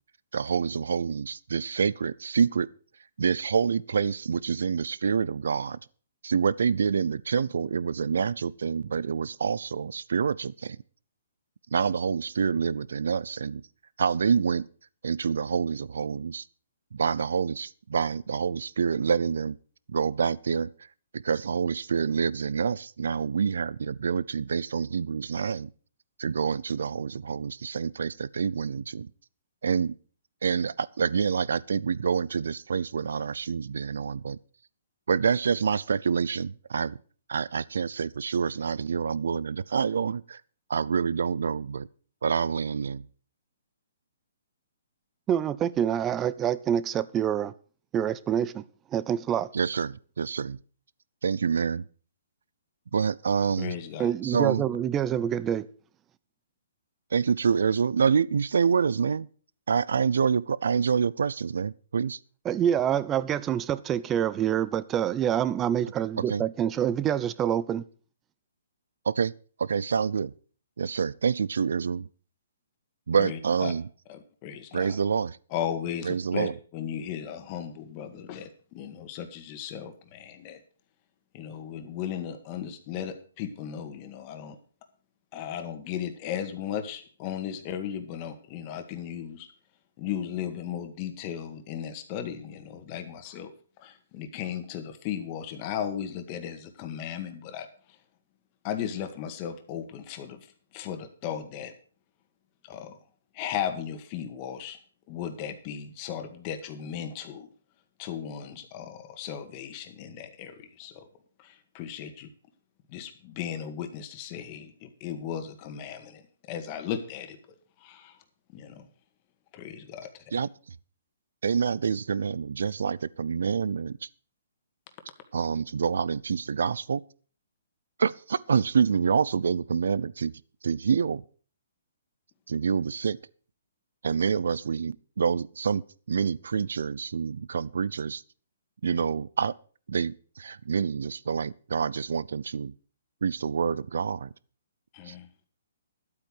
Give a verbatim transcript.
the holies of holies, this sacred, secret, this holy place, which is in the spirit of God. See what they did in the temple, it was a natural thing, but it was also a spiritual thing. Now the Holy Spirit lived within us, and how they went into the holies of holies by the Holy, by the Holy Spirit letting them go back there, because the Holy Spirit lives in us. Now we have the ability, based on Hebrews nine, to go into the holies of holies, the same place that they went into. And, and again, like I think we go into this place without our shoes being on, but, but that's just my speculation. I, I, I can't say for sure. It's not a hill I'm willing to die on. I really don't know, but, but I'll land there. No, no, thank you. I, I, I can accept your, uh, your explanation. Yeah, thanks a lot. Yes, sir. Yes, sir. Thank you, man. But, um, Praise God. You, so, guys have, you guys have a good day. Thank you, True Israel. No, you, you stay with us, man. I, I enjoy your, I enjoy your questions, man. Please. Uh, yeah, I, I've got some stuff to take care of here, but, uh, yeah, I'm, I may try to get okay. back in. Sure. If you guys are still open. Okay. Okay. Sound good. Yes, sir. Thank you, True Israel. But, praise um, uh, praise, praise the Lord. Always praise a pleasure when you hear a humble brother that, you know, such as yourself, man, that, you know, we're willing to under, let people know, you know, I don't, I don't get it as much on this area, but I'm, you know, I can use, use a little bit more detail in that study, you know, like myself, when it came to the feet washing, I always looked at it as a commandment, but I, I just left myself open for the, for the thought that, uh, having your feet washed, would that be sort of detrimental to one's uh, salvation in that area? So appreciate you just being a witness to say, hey, it, it was a commandment. And as I looked at it, but, you know, praise God to that. Yep. Amen. There's a commandment, just like the commandment um, to go out and teach the gospel. Excuse me. He also gave a commandment to, to heal, to heal the sick. And many of us, we, those, some, many preachers who become preachers, you know, I, they, many just feel like God just wants them to preach the word of God. Mm.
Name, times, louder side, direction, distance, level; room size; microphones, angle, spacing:
voice 1, 0.3-2.7 3.2-5.8 6.2-10.8 11.7-13.6 14.0-14.7 15.0-16.4 16.9-19.6 19.9-20.7 21.1-25.7 26.2-29.1 29.6-30.0 30.4-34.4 35.1-37.0 37.3-40.4 40.7-41.9 42.2-43.0 49.5-50.6 51.2-51.8 52.9-53.7 54.2-54.6 57.1-59.3 59.7-62.2 66.3-66.4 69.1-69.3 69.6-70.3 70.8-72.1 73.1-73.9 74.7-75.4 76.0-76.5 120.3-120.5 121.4-124.1 125.3-127.0 128.0-130.3 130.6-131.2 132.5-133.2 134.0-138.2 138.8-139.6 139.9-142.7 143.2-144.3 145.1-145.2, right 6 dB, 75° right, 0.5 m, -27 dB
voice 2, 45.3-47.5 47.9-48.6 48.9-49.5 54.0-55.7 62.4-67.8, right 9 dB, 15° right, 0.5 m, -26 dB
voice 3, 53.6-54.1 73.2-73.7 74.1-75.0 75.5-80.6 81.3-84.6 85.3-89.5 90.0-93.5 93.8-97.7 98.6-100.5 100.7-101.7 102.6-103.0 103.3-104.8 105.1-107.5 108.0-111.1 111.4-112.3 112.9-117.4 117.8-118.2 118.5-118.9 119.5-120.4 138.8-139.0 144.9-145.3, left 9 dB, 30° left, 1.8 m, -36 dB
12.0 x 8.4 x 6.2 m
hypercardioid pair, 150°, 0 cm